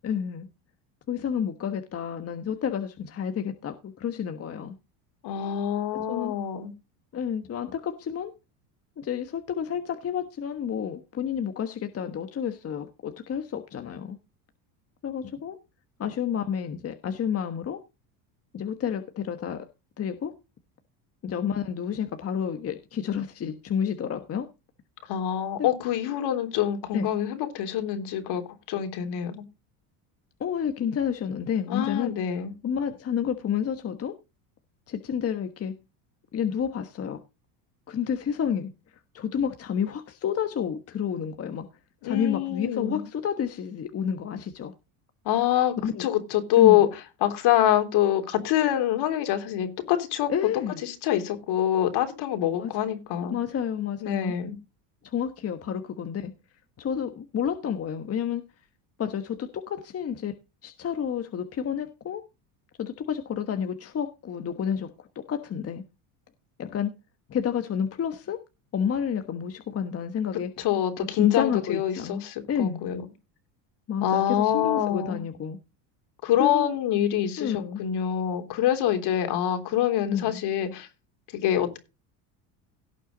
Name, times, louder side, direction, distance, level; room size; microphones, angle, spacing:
voice 1, 0.0-0.5 1.1-4.7 5.9-6.3 7.1-8.3 9.0-14.2 15.0-15.6 16.0-17.8 18.5-19.7 20.0-20.3 21.2-24.5 25.6-25.7 26.9-27.1 30.4-32.1 32.6-34.1 34.9-35.7 36.3-37.2 37.9-38.7 39.1-41.7 42.0-44.7 45.8-46.1 46.6-46.9 50.3-50.8 52.6-52.7 53.3-54.3 55.0-56.3 56.8-58.4 59.0-60.3 60.6-62.2 62.8-65.8 66.6-66.9 67.3-68.4 68.7-70.5 71.0-72.8 73.9-75.6 76.4-76.7 77.4-77.8 80.1-80.4, left 8 dB, 30° left, 1.2 m, -30 dB
voice 2, 5.2-6.7 25.1-29.3 31.7-32.5 42.0-43.0 45.3-50.3 50.8-53.4 54.0-54.6 70.6-73.1 74.0-75.2 76.2-80.9 81.3-81.8, left 11 dB, 60° left, 3.6 m, -25 dB
17.0 x 6.1 x 3.9 m
supercardioid pair, 115°, 44 cm